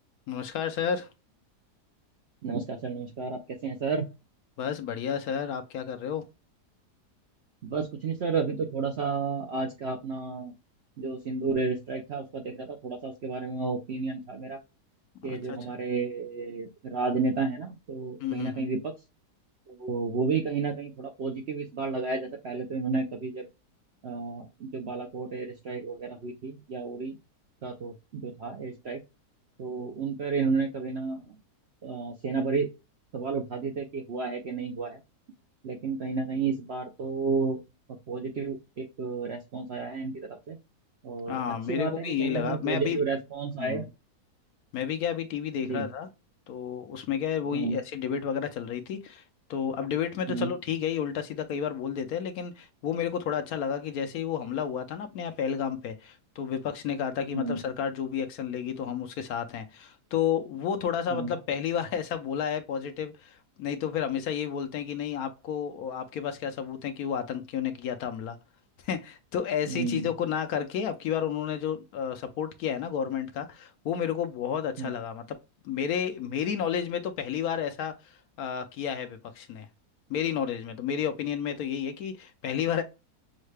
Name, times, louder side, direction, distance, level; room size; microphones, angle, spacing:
voice 1, 0.3-1.1 4.6-6.2 15.2-15.6 18.2-18.7 41.3-43.0 43.6-43.9 44.7-46.1 46.5-49.2 49.5-68.4 68.8-75.4 75.6-79.7 80.1-82.8, left 8 dB, 70° left, 1.0 m, -31 dB
voice 2, 2.4-4.1 7.6-10.5 11.0-14.6 15.2-18.9 19.7-23.4 24.0-27.2 27.6-29.0 29.6-31.2 31.8-32.7 33.1-35.0 35.6-37.6 38.1-40.6 41.0-41.4 41.7-43.9 45.7-45.9 47.5-47.8 50.3-50.5 57.3-57.6 61.1-61.3 69.7-70.1 74.8-74.9, right 4 dB, 60° right, 0.6 m, -31 dB
6.3 x 2.1 x 3.2 m
omnidirectional pair, 1.8 m